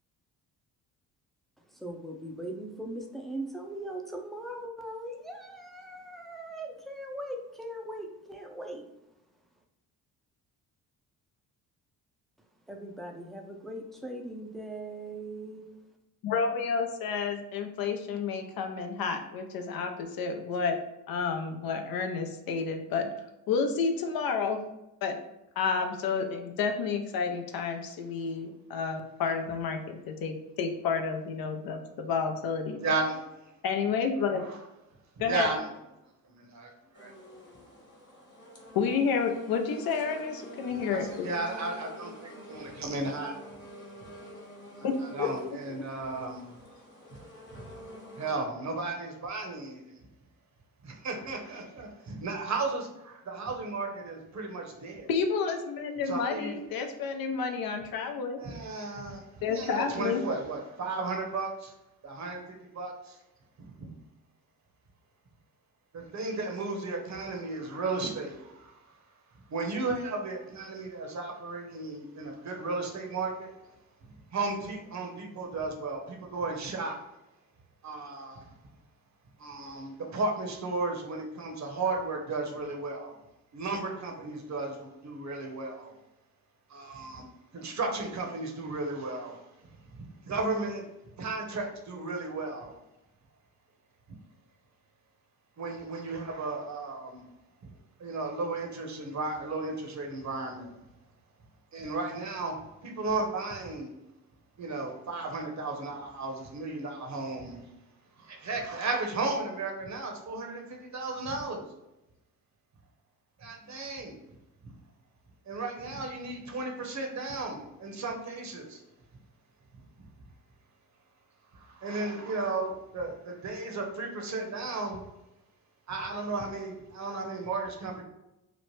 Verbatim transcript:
So we'll be waiting for Mister Antonio tomorrow. Yay! Can't wait, can't wait, can't wait. Everybody have a great trading day. Romeo says inflation may come in hot, which is opposite what um what Ernest stated, but we'll see tomorrow. But um so it's definitely exciting times to be uh part of the market, to take take part of, you know, the the volatility. Yeah. Anyways, but go ahead. Yeah. We didn't hear what you say, Ernest. We couldn't hear it. Yeah, I, I don't think it's gonna come in hot. I don't, and uh, hell, nobody's buying anything. Now, houses, the housing market is pretty much dead. People are spending so money. They're spending money on traveling. Uh, They're yeah, traveling. What, what, five hundred bucks, one hundred fifty bucks. The thing that moves the economy is real estate. When you have the economy that's operating in a good real estate market, Home, De Home Depot does well. People go and shop. Uh, um, department stores, when it comes to hardware, does really well. Lumber companies does do really well. Um, construction companies do really well. Government contracts do really well. When when you have a um, you know a low interest environment, low interest rate environment, and right now people aren't buying, you know, five hundred thousand dollar houses, a million dollar homes. Heck, the average home in America now is four hundred fifty thousand dollars. God dang. And right now you need twenty percent down in some cases. And then, you know, the, the days of three percent down, I, I don't know how many, I don't know how many mortgage companies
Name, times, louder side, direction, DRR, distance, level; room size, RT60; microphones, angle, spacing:
voice 1, 1.7-8.9 12.7-15.7, right 1 dB, ahead, 1 dB, 0.5 m, -40 dB
voice 2, 16.2-20.8 21.1-23.1 23.5-24.6 25.0-25.2 25.6-32.8 33.6-34.4 35.2-35.5 38.7-41.3 44.8-45.3 55.1-58.4 59.4-60.2, left 5 dB, 60° left, 5 dB, 0.6 m, -30 dB
voice 3, 32.8-33.3 35.3-35.7 36.3-37.1 40.9-43.4 44.8-46.5 47.1-47.2 47.5-47.7 48.2-49.8 50.8-55.1 56.1-56.6 58.4-61.7 62.0-62.4 62.7-63.2 63.8-63.9 65.9-68.9 69.5-73.5 74.3-77.0 77.8-78.5 79.4-83.2 83.5-85.9 86.7-87.3 87.5-89.5 90.2-90.9 91.2-92.7 95.6-97.3 97.6-97.7 98.0-100.7 101.7-103.9 104.6-107.7 108.2-111.6 113.4-114.2 114.6-114.7 115.5-118.8 121.5-125.0 125.9-128.0, right 3 dB, 45° right, 2 dB, 0.8 m, -34 dB
sound 1, 36.9-48.3, equal, 30° left, 1.1 m, -47 dB
3.0 x 2.1 x 3.0 m, 0.91 s
supercardioid pair, 65°, 39 cm